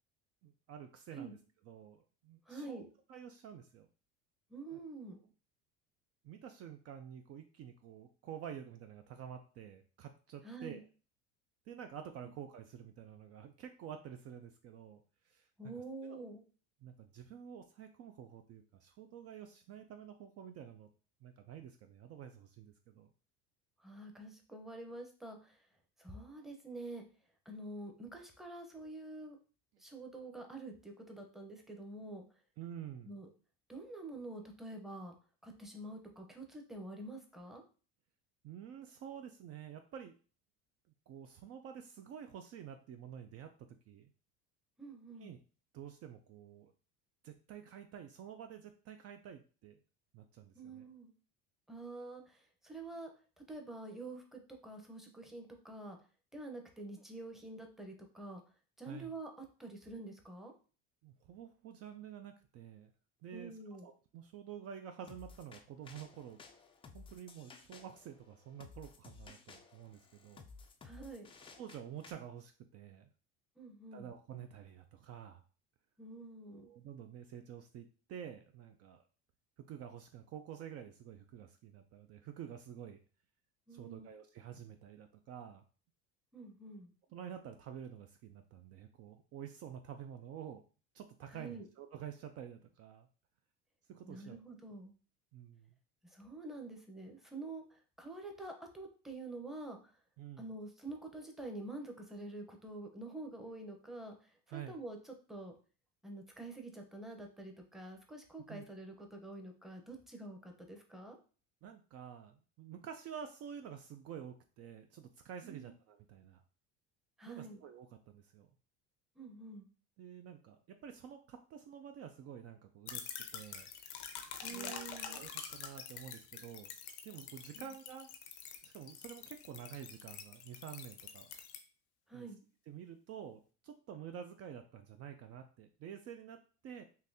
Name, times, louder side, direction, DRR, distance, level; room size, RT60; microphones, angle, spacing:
voice 1, 0.4-1.4 1.7-2.8 3.1-3.9 4.7-4.8 6.2-10.9 11.7-15.7 16.0-16.2 16.8-20.9 21.2-23.1 32.6-33.2 38.4-40.1 41.1-43.5 43.9-44.1 45.2-45.4 45.7-46.7 47.2-49.8 50.1-50.8 58.9-59.1 61.0-62.9 63.2-63.5 63.8-66.4 66.9-70.5 71.6-73.1 73.9-75.4 76.5-79.0 79.7-83.0 83.7-85.6 87.1-90.6 90.9-93.1 93.9-94.4 95.3-95.7 100.2-100.5 104.5-104.8 108.5-108.6 111.6-116.4 117.3-118.5 120.0-123.7 124.5-126.7 127.0-128.1 128.6-131.3 132.1-132.3 132.7-136.4 136.6-136.8, right 9 dB, 45° right, 7 dB, 0.4 m, -49 dB
voice 2, 2.5-2.9 4.5-5.2 10.4-10.8 15.6-16.4 23.8-25.6 26.0-27.0 27.5-29.4 29.8-32.2 33.1-33.3 33.7-35.1 35.4-37.6 44.8-45.4 50.5-51.1 51.7-53.1 53.5-56.0 56.3-58.4 58.8-60.5 63.3-63.9 70.8-71.3 73.6-74.1 76.0-76.7 83.7-84.1 86.3-86.9 91.3-91.7 94.1-95.0 96.1-99.9 100.4-105.5 106.0-111.2 115.4-115.7 117.2-117.6 119.2-119.7 124.4-125.2 127.5-127.7 132.1-132.4, right 2 dB, ahead, 3 dB, 0.7 m, -47 dB
sound 1, 65.1-72.1, left 4 dB, 15° left, 0.3 m, -56 dB
sound 2, 122.9-131.6, left 8 dB, 85° left, 0.7 m, -46 dB
3.8 x 2.7 x 2.7 m, 0.37 s
supercardioid pair, 95°, 33 cm